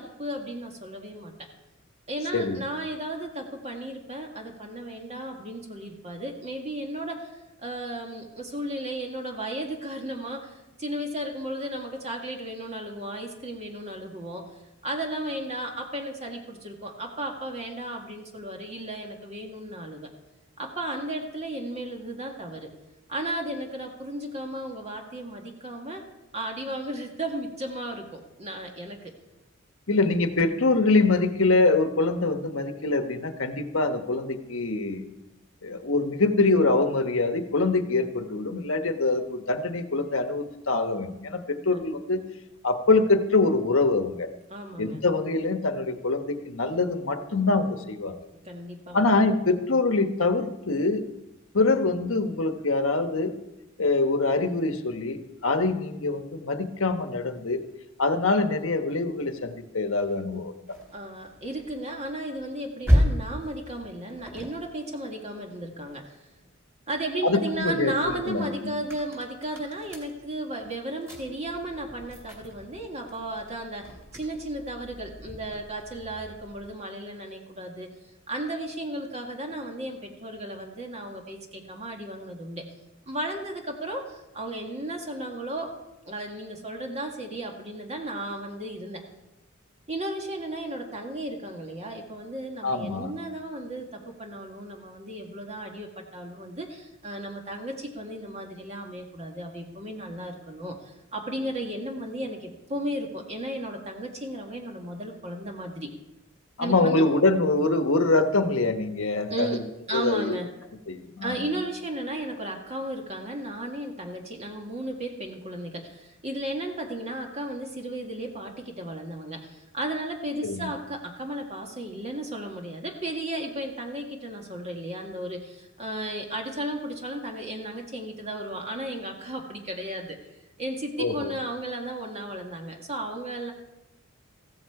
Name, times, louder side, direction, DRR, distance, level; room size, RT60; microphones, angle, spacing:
voice 1, 0.0-1.3 2.1-14.5 14.8-20.1 20.6-22.7 23.1-26.1 26.3-29.1 41.7-41.8 44.5-45.0 48.3-49.1 60.9-66.1 66.9-77.9 78.3-82.7 83.1-85.8 86.1-89.1 89.9-105.9 106.6-107.0 109.3-110.5 111.2-130.2 130.6-133.5, right 1 dB, 30° right, 1 dB, 1.7 m, -34 dB
voice 2, 29.9-35.0 35.6-42.2 42.6-44.3 44.8-48.1 48.9-51.0 51.5-53.4 53.8-57.6 58.0-60.5 67.2-68.7 92.6-93.1 106.6-109.6 109.9-110.4 110.9-111.4 120.4-120.7 131.0-131.3, left 3 dB, 70° left, 7 dB, 1.2 m, -24 dB
sound 1, 60.0-66.5 67.0-76.8, equal, 15° right, 3.7 m, -33 dB
15.5 x 13.5 x 4.8 m, 0.97 s
head